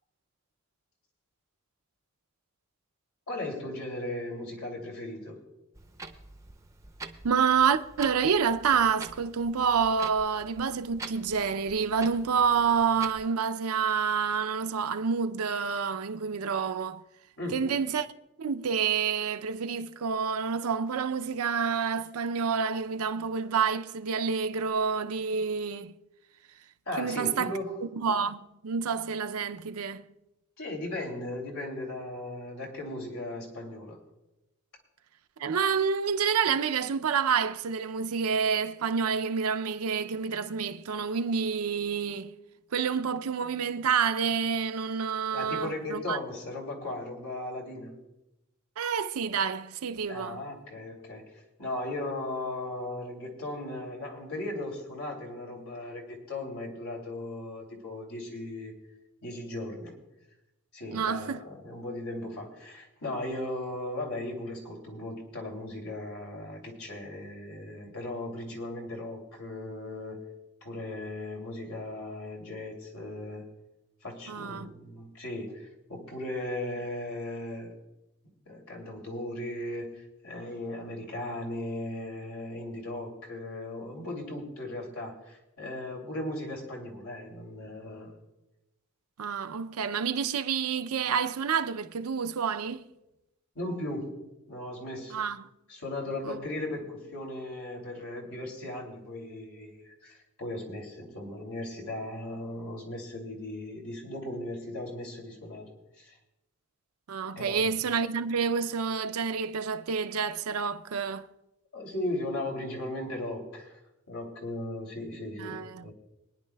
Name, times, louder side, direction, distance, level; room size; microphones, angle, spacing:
voice 1, 3.3-5.4 17.4-17.7 26.9-27.8 30.6-34.0 45.3-47.9 50.1-51.3 51.6-58.8 59.2-59.9 60.7-70.2 70.6-73.4 74.0-77.7 78.5-88.1 93.5-94.2 94.5-95.2 95.7-105.7 106.0-106.1 107.3-107.7 111.7-113.8 114.1-115.9, left 1 dB, 80° left, 2.7 m, -37 dB
Clock, 5.7-13.3, right 3 dB, 15° right, 0.5 m, -46 dB
voice 2, 7.2-17.0 17.5-18.1 18.4-25.9 27.0-27.6 28.0-30.1 35.4-42.3 42.7-46.2 48.8-50.4 60.9-61.4 74.3-74.7 89.2-92.9 95.1-95.5 96.2-96.4 107.1-111.3 115.4-115.8, right 6 dB, 90° right, 0.5 m, -28 dB
24.5 x 10.0 x 2.3 m
head